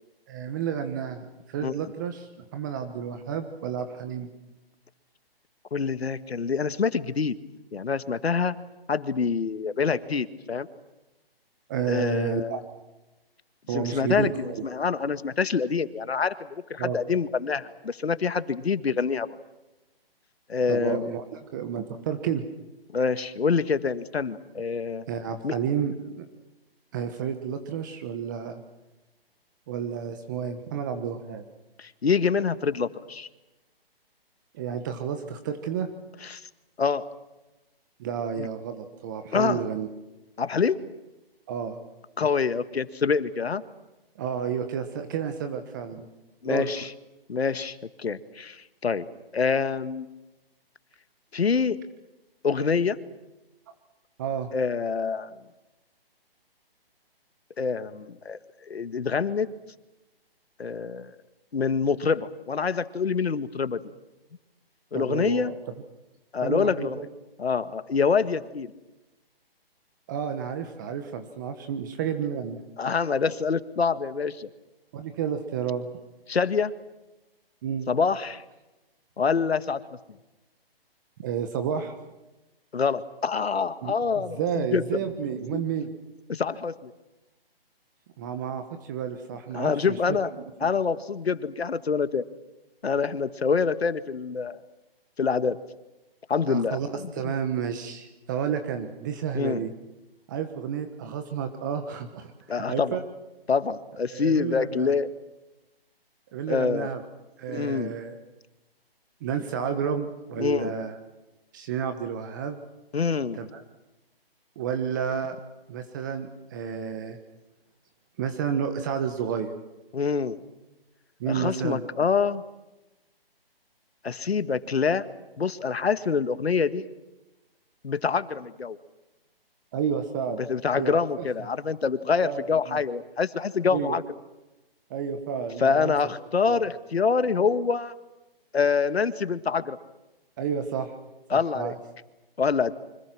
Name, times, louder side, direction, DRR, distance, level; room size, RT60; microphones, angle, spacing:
voice 1, 0.3-4.3 11.7-12.6 13.7-14.6 16.8-17.0 20.7-22.4 25.1-26.3 26.9-28.6 29.7-31.4 34.5-35.9 38.0-39.9 41.5-41.8 44.2-46.1 46.5-46.7 54.2-54.5 64.9-65.5 66.4-67.1 70.1-72.6 74.9-75.9 77.6-77.9 81.2-81.9 83.8-85.9 88.2-90.2 90.6-90.8 96.5-99.7 100.3-103.0 104.1-104.9 106.3-107.0 107.4-108.2 109.2-111.0 111.5-112.6 113.4-113.6 114.6-115.4 115.7-117.2 118.2-119.5 121.2-121.8 129.7-130.4 130.8-131.3 132.2-132.8 133.7-134.0 134.9-136.1 136.5-136.6 140.4-140.9 141.3-141.8, right 7 dB, 20° right, 8 dB, 1.2 m, -31 dB
voice 2, 5.7-7.4 7.7-8.6 8.9-10.7 11.9-12.6 13.7-19.4 20.5-21.1 22.9-25.0 25.4-25.5 31.8-33.3 36.2-36.4 36.8-37.1 38.4-38.5 39.3-39.6 40.4-40.8 42.2-43.6 46.4-46.9 47.3-49.1 49.3-50.1 51.3-51.8 52.4-53.0 54.5-55.3 57.6-59.5 60.6-61.1 61.5-63.8 64.9-65.5 66.3-67.1 67.4-68.7 72.8-74.5 76.3-76.7 77.9-78.4 79.2-79.8 82.7-84.8 85.3-85.6 86.3-86.9 89.5-90.3 90.6-92.2 92.8-94.6 95.2-95.6 96.3-97.3 99.3-99.6 102.5-103.0 103.5-105.1 106.5-106.9 107.5-107.9 110.4-110.7 112.9-113.4 119.9-120.4 121.3-122.4 124.0-125.1 125.4-126.9 127.8-128.8 130.5-134.0 135.6-138.0 138.5-139.8 141.3-141.7 142.4-142.8, left 5 dB, 85° left, 13 dB, 1.8 m, -26 dB
28.0 x 25.5 x 6.1 m, 1.0 s
hypercardioid pair, 165°, 30 cm